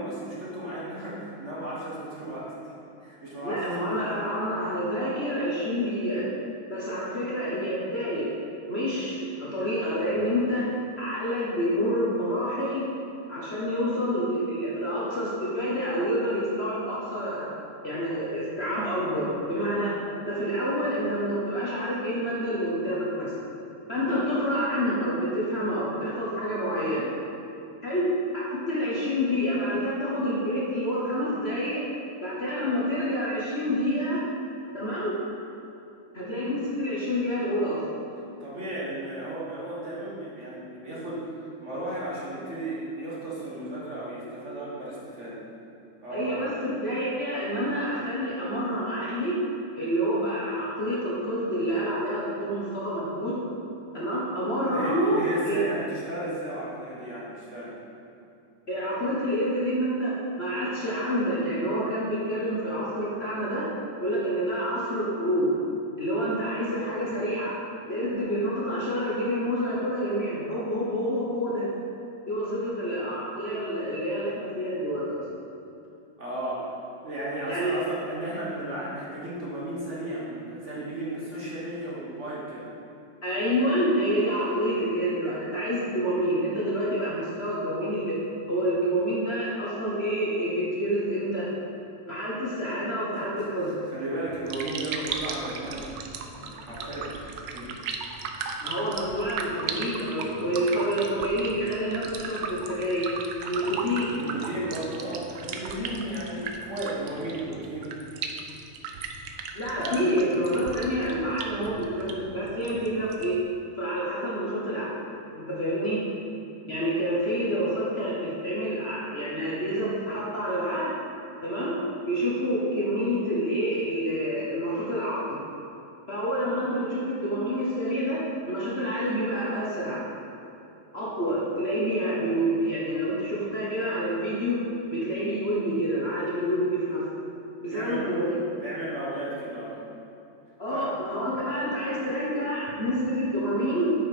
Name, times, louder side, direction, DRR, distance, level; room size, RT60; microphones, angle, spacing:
voice 1, 0.0-2.7 3.0-4.2 38.4-41.2 41.6-45.4 46.0-46.4 54.6-57.7 76.2-76.8 77.0-82.7 93.2-93.5 93.9-95.9 96.3-97.1 97.5-97.7 104.1-107.9 108.2-108.4 109.8-110.1 137.7-138.2 138.6-139.8 140.7-140.9, right 1 dB, 40° right, -6 dB, 1.8 m, -34 dB
voice 2, 3.4-6.3 6.7-8.3 8.7-10.7 11.0-12.8 13.3-17.5 17.8-20.0 20.3-23.3 23.9-27.1 27.8-28.1 28.3-31.8 32.2-34.2 34.7-35.2 36.1-37.8 46.1-49.3 49.7-53.4 53.9-55.6 58.7-63.7 64.0-65.5 66.0-67.5 67.9-71.7 72.3-75.2 77.5-77.7 83.2-88.2 88.5-91.5 92.1-93.8 98.6-103.1 103.4-104.2 109.5-113.3 113.8-115.0 115.3-116.0 116.7-120.9 121.4-121.8 122.1-125.4 126.1-130.1 130.9-134.6 134.9-137.0 137.6-138.4 140.6-143.9, equal, 35° left, -7 dB, 1.4 m, -28 dB
sound 1, 94.3-113.4, right 5 dB, 70° right, 1.3 m, -37 dB
8.6 x 6.4 x 5.1 m, 2.7 s
omnidirectional pair, 2.1 m